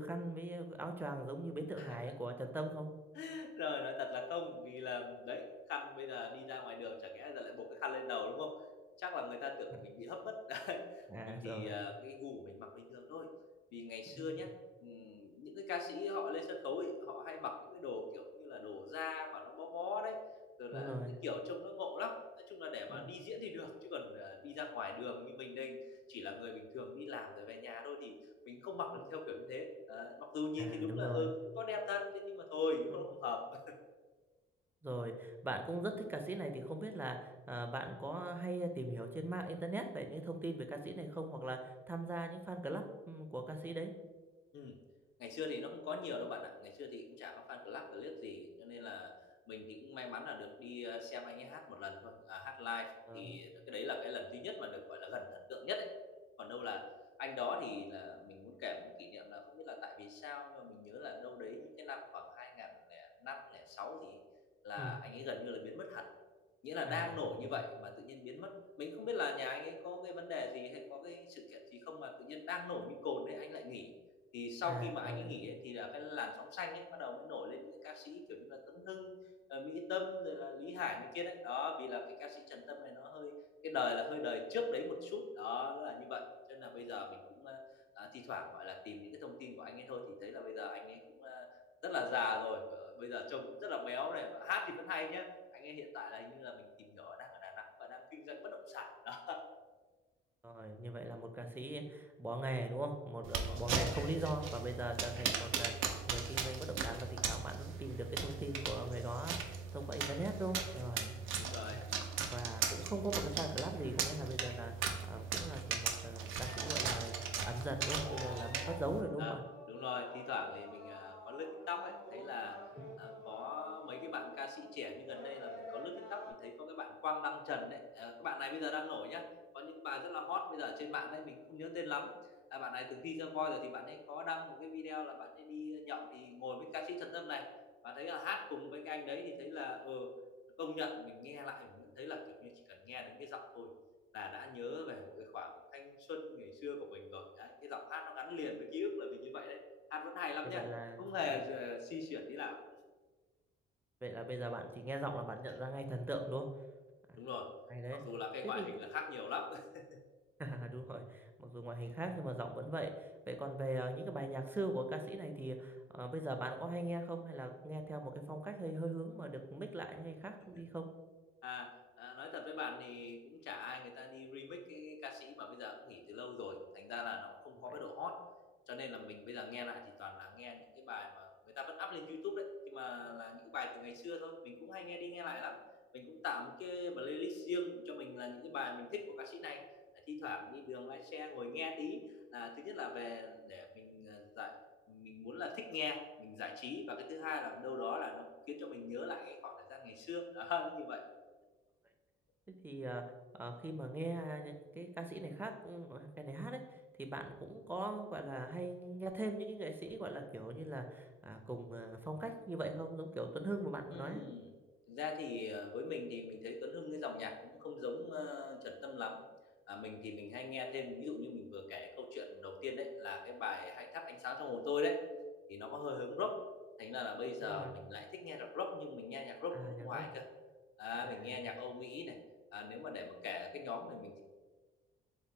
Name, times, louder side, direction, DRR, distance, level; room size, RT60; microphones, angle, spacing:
voice 1, 0.0-2.9 9.7-9.8 11.1-11.8 14.2-14.3 20.7-21.2 22.9-23.0 30.6-31.3 34.8-43.9 53.1-53.4 64.8-65.0 66.9-67.2 67.4-67.5 74.6-75.4 86.6-86.7 100.4-111.4 111.7-111.8 112.3-119.4 122.8-122.9 150.5-151.0 151.3-151.4 154.0-156.5 157.1-157.2 157.7-158.0 158.4-158.7 160.4-170.9 177.7-177.8 202.6-203.0 203.4-214.3 227.4-227.7 229.5-230.1 231.0-231.3, right 1 dB, 10° right, 5 dB, 0.4 m, -41 dB
voice 2, 3.1-8.5 9.0-13.3 13.7-14.5 14.8-20.2 20.6-25.8 26.1-28.2 28.5-33.8 44.5-44.8 45.2-49.1 49.5-55.9 56.4-56.9 57.2-64.2 64.6-66.1 66.6-68.5 68.8-73.9 74.3-79.1 79.5-83.3 83.6-87.6 88.0-91.5 91.8-99.4 103.5-104.1 111.4-111.8 119.2-119.3 119.7-122.6 123.0-129.3 129.5-132.1 132.5-137.5 137.8-140.1 140.6-143.7 144.1-149.6 149.9-150.7 151.0-152.6 157.2-157.5 157.9-160.0 171.4-171.7 172.0-178.2 178.7-185.6 185.9-189.6 190.1-192.0 192.3-194.6 194.9-201.0 213.9-214.5 214.9-219.2 219.7-225.0 225.5-226.4 226.8-230.2 230.8-232.2 232.5-234.2, left 5 dB, 60° left, 5 dB, 0.4 m, -42 dB
sound 1, 103.2-119.0, right 6 dB, 85° right, 0.4 m, -39 dB
sound 2, 116.4-126.3, left 1 dB, 80° left, 1.0 m, -49 dB
4.0 x 2.1 x 3.5 m, 1.3 s
cardioid pair, 90°, 20 cm